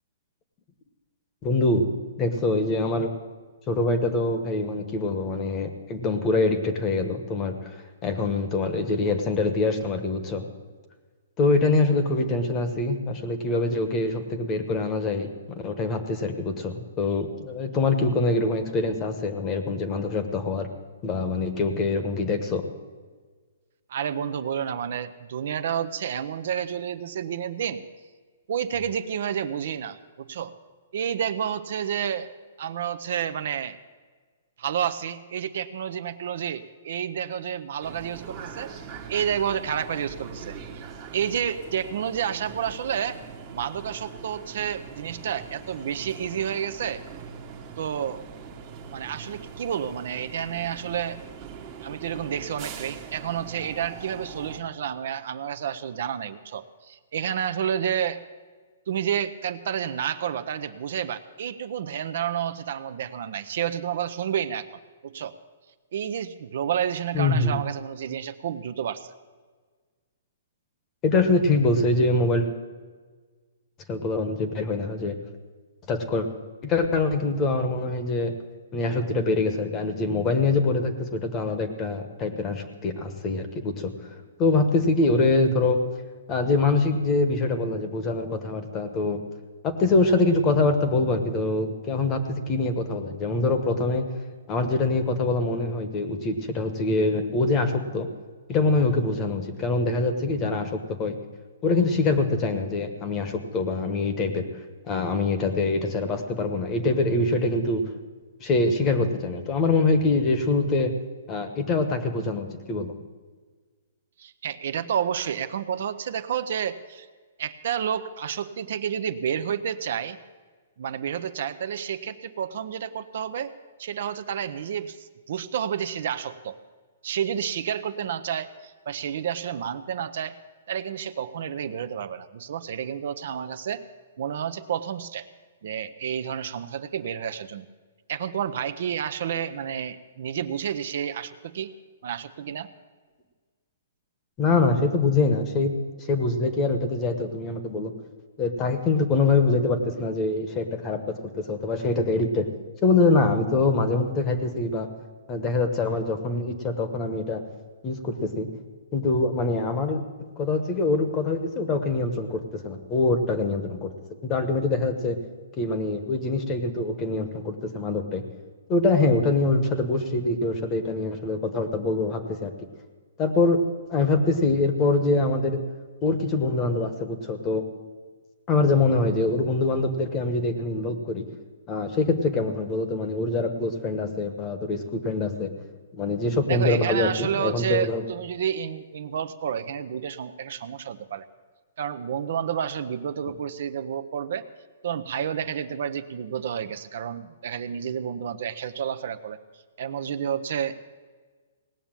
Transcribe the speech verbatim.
বন্ধু, দেখছো এই যে আমার ছোট ভাইটা তো ভাই মানে কি বলবো, মানে একদম পুরাই এডিক্টেড হয়ে গেল তোমার। এখন তোমার এই যে রিহ্যাব সেন্টারে দিয়ে আসলাম আর কি, বুঝছো? তো এটা নিয়ে আসলে খুবই টেনশন আছি। আসলে কিভাবে যে ওকে সব থেকে বের করে আনা যায়, মানে ওটাই ভাবতেছি আর কি, বুঝছো? তো আহ, তোমার কি কোনো এরকম এক্সপিরিয়েন্স আছে, মানে এরকম যে মাদকাসক্ত হওয়ার, বা মানে কেউ কে এরকম কি দেখছো? আরে বন্ধু বলো না, মানে দুনিয়াটা হচ্ছে এমন জায়গায় চলে যেতেছে দিনের দিন। কই থেকে যে কি হয়ে যায় বুঝি না, বুঝছো? এই দেখবা হচ্ছে যে আমরা হচ্ছে মানে ভালো আছি, এই যে টেকনোলজি ম্যাকনোলজি, এই দেখো যে ভালো কাজ ইউজ করতেছে, এই দেখবো যে খারাপ কাজ ইউজ করতেছে। এই যে টেকনোলজি আসার পর আসলে মাদকাসক্ত হচ্ছে জিনিসটা এত বেশি ইজি হয়ে গেছে। তো মানে আসলে কি কি বলবো, মানে এটা নিয়ে আসলে আমি তো এরকম দেখছি অনেকটাই। এখন হচ্ছে এটার কিভাবে সলিউশন আসলে আমি আমার কাছে আসলে জানা নাই, বুঝছো? এখানে আসলে যে তুমি যে তার- তারা যে না করবা, তারা যে বুঝাইবা, এইটুকু ধ্যান ধারণা হচ্ছে তার মধ্যে এখন আর নাই। সে হচ্ছে তোমার কথা শুনবেই না এখন, বুঝছো? এই যে গ্লোবালাইজেশনের হম কারণে আসলে হম আমার কাছে মনে হচ্ছে এই জিনিসটা খুব দ্রুত বাড়ছে। এটা আসলে ঠিক বলছো, এই যে মোবাইল আজকাল পোলাপান যে বের হয় না, যে টাচ করে, এটার কারণে কিন্তু আমার মনে হয় যে মানে আসক্তিটা বেড়ে গেছে আর কি। আর যে মোবাইল নিয়ে যে পড়ে থাকতেছে, ওটা তো আলাদা একটা টাইপের আসক্তি আছেই আর কি, বুঝছো? তো ভাবতেছি কি ওরে ধরো, আহ, যে মানসিক যে বিষয়টা বললাম, যে বোঝানোর কথাবার্তা, তো ভাবতেছি ওর সাথে কিছু কথাবার্তা বলবো আর কি। তো কি এখন ভাবতেছি কি নিয়ে কথা বলা যায়। যেমন ধরো প্রথমে আমার যেটা নিয়ে কথা বলা মনে হয় যে উচিত, সেটা হচ্ছে গিয়ে ও যে আসক্ত, এটা মনে হয় ওকে বোঝানো উচিত। কারণ দেখা যাচ্ছে কি যারা আসক্ত হয়, ওরা কিন্তু স্বীকার করতে চায় না যে আমি আসক্ত বা আমি এই টাইপের, আহ, আমি এটাতে এটা ছাড়া বাঁচতে পারবো না, এই টাইপের এই বিষয়টা কিন্তু সে স্বীকার করতে চায় না। তো আমার মনে হয় কি যে শুরুতে আহ এটাও তাকে বোঝানো উচিত, কি বলো? হ্যাঁ, এটা তো অবশ্যই। এখন কথা হচ্ছে দেখো যে একটা লোক আসক্তি থেকে যদি বের হইতে চায়, মানে বের হতে চায়, তাহলে সেক্ষেত্রে প্রথম যেটা করতে হবে সেটা হচ্ছে তারা নিজে বুঝতে হবে যে সে যে আসক্ত। সে যদি স্বীকার করতে না চায় বা সে যদি আসলে মানতে না চায়, তাহলে কিন্তু সে কখনো এটা থেকে বের হতে পারবে না, বুঝতে পারছো? এটা কিন্তু হচ্ছে আমার কাছে মনে হয় হচ্ছে প্রথম স্টেপ, যে এই ধরনের সমস্যা থেকে বের হয়ে আসার জন্য। এখন তোমার ভাই কি আসলে মানে নিজে বুঝে যে সে আসক্ত কি, মানে আসক্ত কিনা? না না, সে তো বুঝেই না। সে সে বুঝলে কি আর ওটাতে যাইতো, তুমি আমাকে বলো। এ, তাকে কিন্তু কোনোভাবে বুঝাইতে পারতেছ না যে সে একটা খারাপ কাজ করতেছে অথবা সে এটাতে এডিক্টেড। সে বলতে না, আমি তো মাঝে মধ্যে খাইতেছি, বা আহ, দেখা যাচ্ছে আমার যখন ইচ্ছা তখন আমি এটা ইউজ করতেছি। কিন্তু মানে আমার কথা হচ্ছে কি, ওর কথা হইতেছে ওটা ওকে নিয়ন্ত্রণ করতেছে না, ও ওটাকে নিয়ন্ত্রণ করতেছে। কিন্তু আলটিমেটলি দেখা যাচ্ছে কি, মানে ওই জিনিসটাই কিন্তু ওকে নিয়ন্ত্রণ করতেছে, মাদকটাই। তো ওটা, হ্যাঁ, ওটা নিয়ে ওর সাথে বসছি, দেখি ওর সাথে এটা নিয়ে আসলে কথাবার্তা বলবো ভাবতেছি আর কি। তারপর আমি ভাবতেছি এরপর যে আমাদের ওর কিছু বন্ধু বান্ধব আছে, বুঝছো? তো আমার যা মনে হয় যে ওর বন্ধু বান্ধবদেরকে আমি যদি এখানে ইনভলভ করি, আহ সেক্ষেত্রে কেমন হয় বলতো? মানে ওর যারা ক্লোজ ফ্রেন্ড আছে বা ধর স্কুল ফ্রেন্ড আছে, মানে যেসব দেখো, বন্ধুরা ভালো এখানে আর কি, আসলে এখন হচ্ছে তো ধর। তুমি যদি ইনভলভ করো, এখানে দুইটা সম- একটা সমস্যা হতে পারে। কারণ বন্ধু বান্ধব আসলে বিব্রতকর পরিস্থিতিতে ভোগ করবে। তোমার ভাইও দেখা যেতে পারে যে একটু বিব্রত হয়ে গেছে, কারণ দেখা যায় নিজেদের বন্ধু বান্ধব একসাথে চলাফেরা করে, এর মধ্যে যদি হচ্ছে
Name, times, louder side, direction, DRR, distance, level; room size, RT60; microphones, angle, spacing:
voice 1, 1.4-1.9 2.2-3.1 3.7-7.8 8.0-10.5 11.4-20.7 21.0-22.7 67.1-67.6 71.0-72.5 73.9-75.2 75.9-76.3 76.6-78.3 78.7-83.9 84.4-85.8 86.3-89.2 89.6-94.1 94.5-98.1 98.5-101.2 101.6-104.5 104.8-107.8 108.4-110.9 111.3-112.9 144.4-145.7 146.0-147.9 148.4-152.5 152.8-154.9 155.3-157.4 157.8-158.5 158.9-160.0 160.4-163.9 164.2-165.2 165.6-168.2 168.7-172.5 173.2-173.6 173.9-175.6 176.0-177.6 178.5-181.2 181.7-185.5 185.9-188.0, left 3 dB, 20° left, 7 dB, 1.1 m, -24 dB
voice 2, 23.9-27.8 28.5-30.5 30.9-32.3 32.6-33.8 34.6-38.7 39.1-40.6 41.1-43.2 43.5-47.0 47.8-48.2 48.9-51.2 51.8-58.2 58.9-65.3 65.9-69.1 114.2-117.1 117.4-120.2 120.8-123.5 123.8-126.6 127.0-130.4 130.7-133.9 134.2-135.3 135.6-137.6 138.1-141.8 142.0-142.7 186.5-191.3 191.8-194.5 194.8-199.4 199.8-200.8, right 8 dB, 55° right, 11 dB, 0.6 m, -30 dB
sound 1, 37.8-54.6, right 6 dB, 25° right, 1.1 m, -42 dB
18.0 x 7.0 x 8.9 m, 1.5 s
hypercardioid pair, 170°, 0 cm